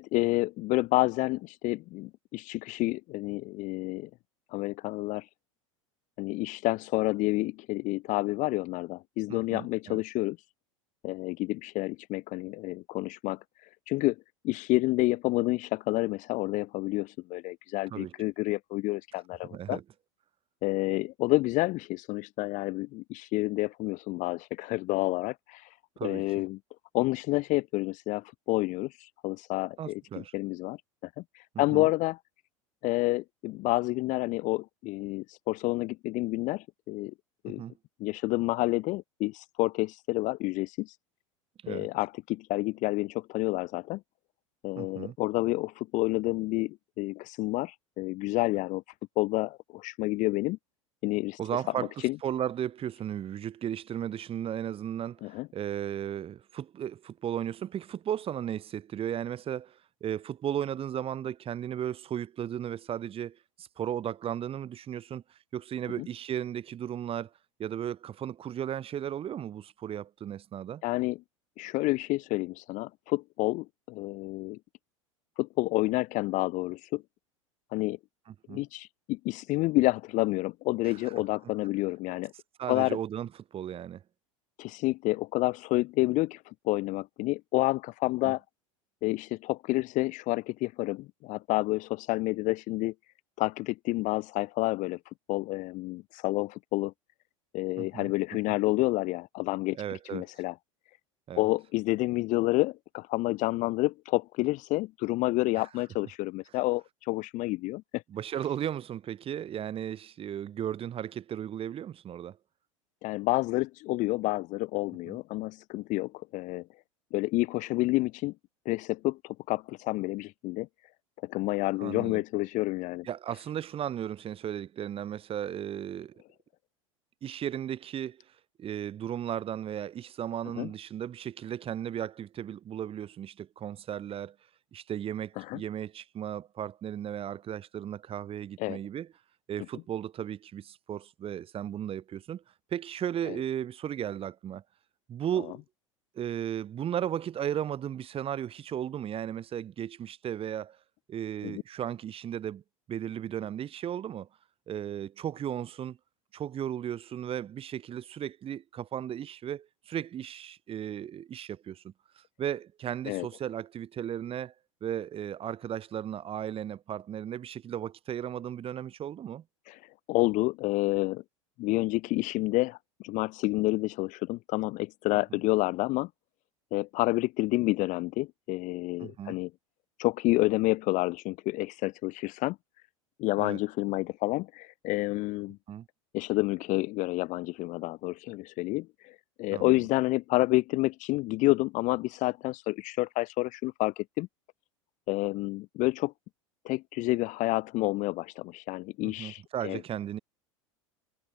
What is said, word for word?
Eee, böyle, bazen, işte, iş çıkışı, hani, eee, Amerikanlılar, hani, işten sonra diye bir ke eee, tabir var ya onlarda. Biz Hı de onu hı. yapmaya Evet. çalışıyoruz. Eee, gidip bir şeyler içmek, hani, eee, konuşmak. Çünkü iş yerinde yapamadığın şakaları mesela orada yapabiliyorsun. Böyle güzel bir Tabii ki. gırgır yapabiliyoruz kendi aramızda. Evet. Eee, o da güzel bir şey. Sonuçta, yani, bir iş yerinde yapamıyorsun bazı şakaları doğal olarak. Tabii ki. Emm, onun dışında şey yapıyoruz mesela, futbol oynuyoruz. Halı saha A, süper. etkinliklerimiz var. Hı hı. Hı Ben bu hı. arada, eee, bazı günler, hani, o, eee, spor salonuna gitmediğim günler, eee, Hı ııı, hı. yaşadığım mahallede bir spor tesisleri var ücretsiz. Eee, Evet. artık git gel, git gel beni çok tanıyorlar zaten. Hı Eee, hı. orada bir o futbol oynadığım bir, eee, kısım var. Eee, güzel yani o futbolda hoşuma gidiyor benim. Beni O zaman stres atmak farklı için. sporlar da yapıyorsun. Hani, vücut geliştirme dışında en azından, Hı hı. eee, fut eee, futbol oynuyorsun. Peki futbol sana ne hissettiriyor? Yani, mesela, eee, futbol oynadığın zaman da kendini böyle soyutladığını ve sadece spora odaklandığını mı düşünüyorsun? Yoksa yine Hı böyle hı. iş yerindeki durumlar ya da böyle kafanı kurcalayan şeyler oluyor mu bu sporu yaptığın esnada? Yani, şöyle bir şey söyleyeyim sana. Futbol, eee, futbol oynarken daha doğrusu, hani, Hı hı. hiç i ismimi bile hatırlamıyorum. O derece odaklanabiliyorum. Yani o Sadece kadar odağın futbol yani. kesinlikle o kadar soyutlayabiliyor ki futbol oynamak beni. O an Hı. kafamda, eee, işte, top gelirse şu hareketi yaparım. Hatta böyle sosyal medyada şimdi takip ettiğim bazı sayfalar böyle futbol, emm, salon futbolu, Hı eee, hani, hı. böyle Hı hı. hünerli oluyorlar ya adam geçmek Evet, için evet. mesela. O Evet. izlediğim videoları kafamda canlandırıp top gelirse duruma göre yapmaya çalışıyorum mesela. O çok hoşuma gidiyor. Başarılı oluyor musun peki? Yani, ş eee, gördüğün hareketleri uygulayabiliyor musun orada? Yani bazıları ç oluyor, bazıları Hı hı. olmuyor ama sıkıntı yok. Eee, böyle iyi koşabildiğim için pres yapıp topu kaptırsam bile bir şekilde takıma yardımcı olmaya Anladım. çalışıyorum yani. Ya, aslında şunu anlıyorum senin söylediklerinden. Mesela, eee, iş yerindeki, eee, durumlardan veya iş Hı hı. zamanının dışında bir şekilde kendine bir aktivite bil bulabiliyorsun. İşte, konserler, işte, Hı yemek hı. yemeğe çıkma, partnerinle veya arkadaşlarınla kahveye gitme Evet. gibi. Eee, Hı hı. futbol da tabii ki bir spor ve sen bunu da yapıyorsun. Peki, şöyle, Evet. eee, bir soru geldi aklıma. Bu, Tamam. eee, bunlara vakit ayıramadığın bir senaryo hiç oldu mu? Yani, mesela geçmişte veya, Hı eee, hı. şu anki işinde de belirli bir dönemde hiç şey oldu mu? Eee, çok yoğunsun, çok yoruluyorsun ve bir şekilde sürekli kafanda iş ve sürekli iş, eee, iş yapıyorsun ve kendi Evet. sosyal aktivitelerine ve, eee, arkadaşlarına, ailene, partnerine bir şekilde vakit ayıramadığın bir dönem hiç oldu mu? Oldu. Eee, bir önceki işimde cumartesi günleri de çalışıyordum. Tamam, Hı ekstra hı. ödüyorlardı ama, eee, para biriktirdiğim bir dönemdi. Hı Eee, hı. hani, çok iyi ödeme yapıyorlardı çünkü ekstra çalışırsan. Yabancı Evet. firmaydı falan. Emm, Hı hı. yaşadığım ülkeye göre yabancı firma daha doğrusu, öyle söyleyeyim. Eee, o Anladım. yüzden, hani, para biriktirmek için gidiyordum ama bir saatten sonra, üç dört ay sonra şunu fark ettim. Emm, böyle çok tekdüze bir hayatım olmaya başlamış. Yani Hı hı. iş, Sadece ev. kendini.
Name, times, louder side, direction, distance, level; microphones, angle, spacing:
voice 1, 0.0-4.1 4.5-5.3 6.2-10.4 11.0-14.2 14.4-19.8 20.6-26.6 26.9-32.2 32.8-37.1 37.4-37.6 38.0-41.0 41.7-44.0 44.6-48.8 49.2-50.6 51.0-51.6 52.0-52.2 55.2-55.5 66.0-66.1 70.8-71.2 71.6-74.6 75.4-77.0 77.7-78.0 78.5-82.3 82.7-83.0 84.6-88.4 89.0-92.9 93.4-95.0 95.3-96.9 97.5-99.8 100.1-100.5 101.4-108.0 113.0-116.7 117.1-118.3 118.6-120.7 121.2-123.1 130.6-130.7 135.4-135.6 138.6-138.8 143.3-143.4 151.4-151.6 163.1-163.3 169.7-169.8 170.1-171.2 171.6-176.1 176.7-179.5 180.0-182.6 183.2-185.6 186.1-194.3 195.1-196.1 196.6-199.8, left 20 dB, 50° left, 1.0 m, -29 dB
voice 2, 9.3-10.0 17.9-18.1 19.5-19.8 26.0-26.2 29.8-30.3 31.7-31.9 37.6-37.7 41.6-41.9 44.8-45.2 51.4-67.3 67.6-70.8 78.5-78.6 80.8-81.0 82.6-84.0 88.3-88.4 97.8-98.1 99.7-100.3 101.3-101.4 105.6-105.7 108.1-112.4 115.1-115.2 121.8-122.2 123.0-126.2 127.2-128.2 128.6-134.4 134.7-139.1 139.5-142.4 142.7-144.6 145.1-145.6 146.2-150.8 151.1-152.6 152.9-154.3 154.7-156.0 156.3-164.5 164.8-169.4 175.3-175.4 179.0-179.4 183.4-183.6 185.7-185.9 189.5-189.8 199.0-200.2, right 10 dB, 35° right, 1.8 m, -35 dB
hypercardioid pair, 85°, 17 cm